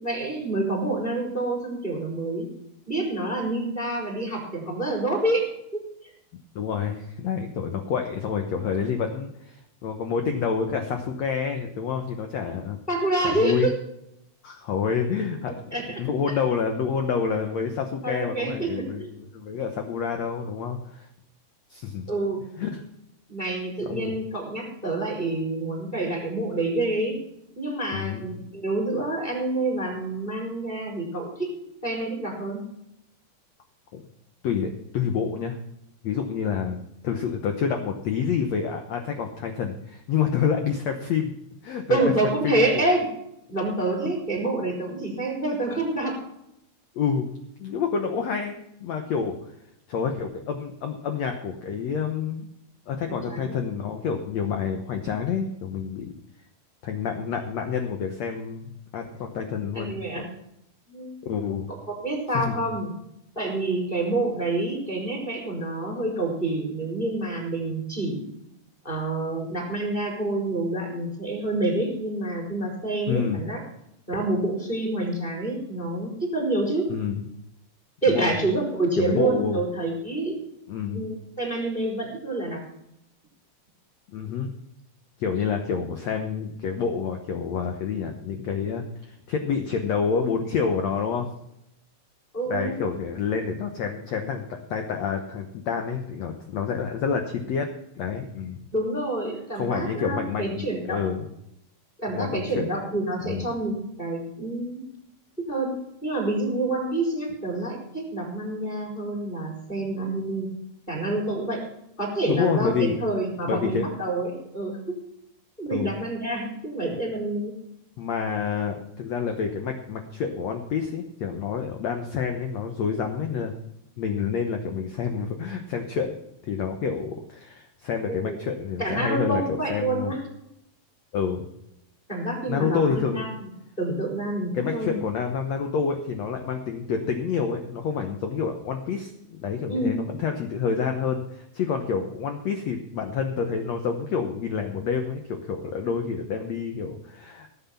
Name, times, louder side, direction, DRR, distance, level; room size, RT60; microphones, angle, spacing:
voice 1, 0.0-2.5 2.9-5.5 5.7-5.8 12.9-13.7 15.7-16.0 18.0-19.1 22.1-22.4 23.3-27.2 27.6-31.5 31.8-32.6 41.9-43.1 43.5-46.2 53.1-53.6 59.7-60.2 60.9-61.1 61.7-62.9 63.3-68.3 68.8-73.6 74.1-76.9 78.0-80.4 80.9-82.6 92.3-92.8 98.7-101.0 102.0-104.8 105.4-105.8 106.0-110.5 110.9-111.6 112.0-114.8 115.6-117.5 128.1-128.4 128.8-130.2 132.1-133.5 133.8-135.0 139.7-139.9, right 2 dB, 10° left, 0 dB, 4.4 m, -27 dB
voice 2, 6.5-12.8 13.4-13.7 14.4-15.5 16.0-21.1 21.7-22.1 22.6-22.8 23.9-24.1 27.9-28.2 33.9-34.0 34.4-35.6 36.0-36.8 37.0-41.3 41.6-42.1 42.4-42.8 46.9-47.3 47.6-49.4 49.9-52.5 52.9-56.2 56.8-59.9 60.2-60.3 61.2-61.7 62.3-62.6 73.1-73.4 76.9-77.2 78.1-78.4 79.0-79.6 80.7-81.1 84.1-84.5 85.2-91.3 92.5-97.7 97.9-98.7 99.5-101.3 102.1-102.7 103.2-103.5 112.3-113.0 113.5-113.8 115.7-115.9 116.9-117.0 118.0-123.5 124.0-126.2 126.4-130.1 131.1-131.4 132.5-133.3 134.5-147.5, left 6 dB, 85° left, 5 dB, 1.5 m, -28 dB
18.0 x 8.0 x 5.9 m, 0.79 s
omnidirectional pair, 4.7 m